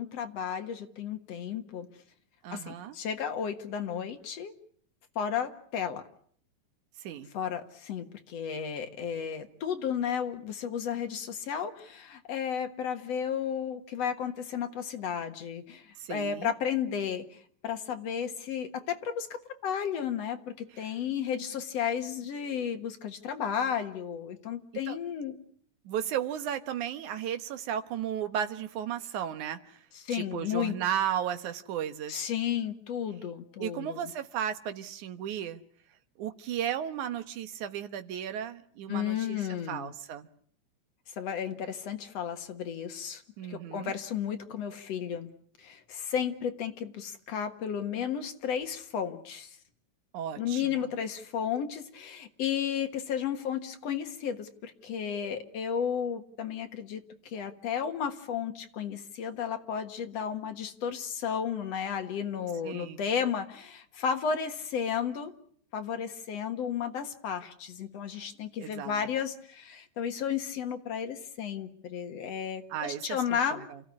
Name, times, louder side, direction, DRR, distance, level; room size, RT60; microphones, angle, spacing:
voice 1, 0.0-1.9 2.5-4.5 5.2-6.0 7.3-25.4 29.9-30.7 32.1-34.1 38.9-39.9 41.2-43.2 43.5-45.3 45.6-49.6 50.4-57.0 57.3-65.3 65.7-73.7, left 8 dB, 60° left, 7 dB, 2.4 m, -33 dB
voice 2, 2.4-3.0 7.0-7.3 16.0-16.5 20.7-20.9 24.9-25.0 25.9-29.8 30.1-32.3 33.6-35.6 36.2-40.3 43.4-43.9 50.1-50.9 62.6-63.0 68.1-68.3 68.6-69.1 72.7-73.8, right 9 dB, 75° right, 9 dB, 2.7 m, -35 dB
28.5 x 15.5 x 9.8 m, 0.62 s
omnidirectional pair, 3.6 m